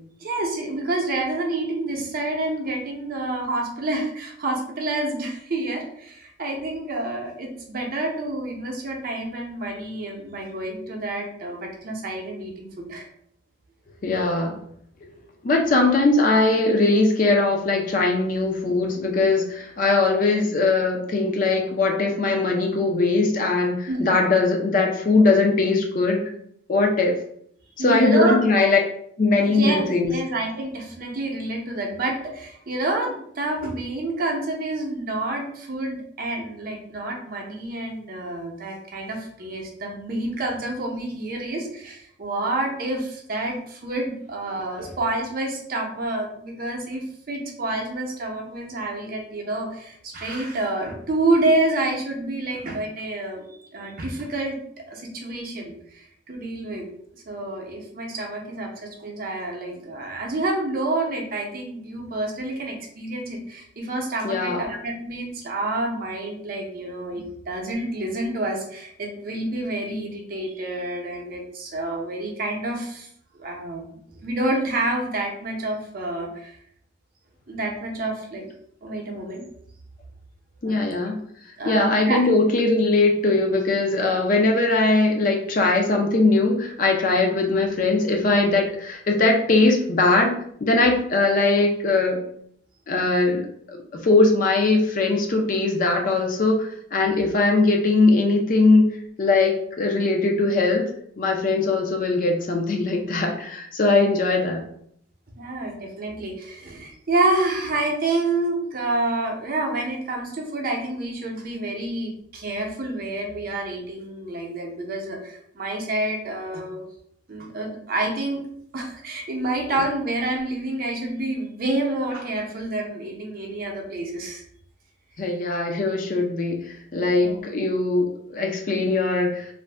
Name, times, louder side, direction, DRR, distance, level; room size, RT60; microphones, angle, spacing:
voice 1, 0.2-13.1 23.9-24.1 27.8-28.4 29.4-53.4 53.7-54.6 54.9-56.9 57.3-73.1 73.3-73.9 74.2-76.6 77.5-78.5 78.8-79.4 80.6-80.8 81.6-82.3 105.4-116.9 117.3-118.4 118.7-124.4 127.2-127.4, right 2 dB, 45° right, 0 dB, 0.6 m, -28 dB
voice 2, 14.0-14.6 15.4-26.3 26.7-27.2 27.8-28.8 29.2-30.1 64.2-64.7 80.6-81.1 81.6-90.4 90.6-92.2 92.9-93.5 94.0-98.9 99.2-100.9 101.2-104.6 125.2-129.5, left 3 dB, 40° left, 2 dB, 0.4 m, -20 dB
2.5 x 2.1 x 3.2 m, 0.67 s
head